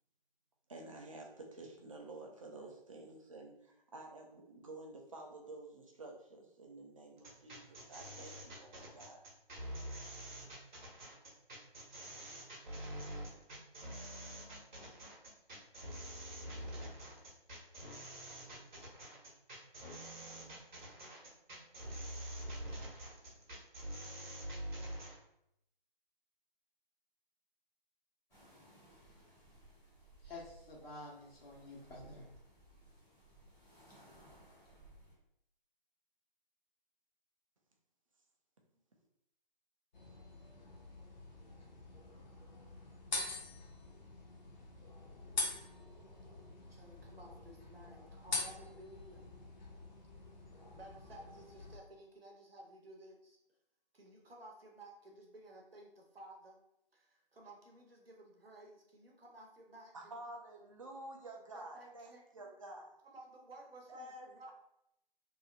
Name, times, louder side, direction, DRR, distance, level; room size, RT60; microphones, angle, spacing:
voice 1, 0.7-9.2 59.9-62.9 63.9-64.5, right 2 dB, 35° right, 1 dB, 0.5 m, -50 dB
sound 1, 7.2-25.2, right 1 dB, 55° right, 0.9 m, -46 dB
sound 2, 28.3-35.1, right 1 dB, 5° left, 0.6 m, -61 dB
voice 2, 30.2-32.3, left 2 dB, 85° left, -5 dB, 1.0 m, -50 dB
sound 3, 39.9-51.8, left 3 dB, 50° left, 0.6 m, -45 dB
voice 3, 46.7-49.3 50.7-53.4 53.9-56.6 56.9-60.1 61.5-62.2 63.0-64.5, right 1 dB, 85° right, 0 dB, 0.8 m, -55 dB
2.7 x 2.1 x 2.5 m, 0.79 s
figure-of-eight pair, 145°, 29 cm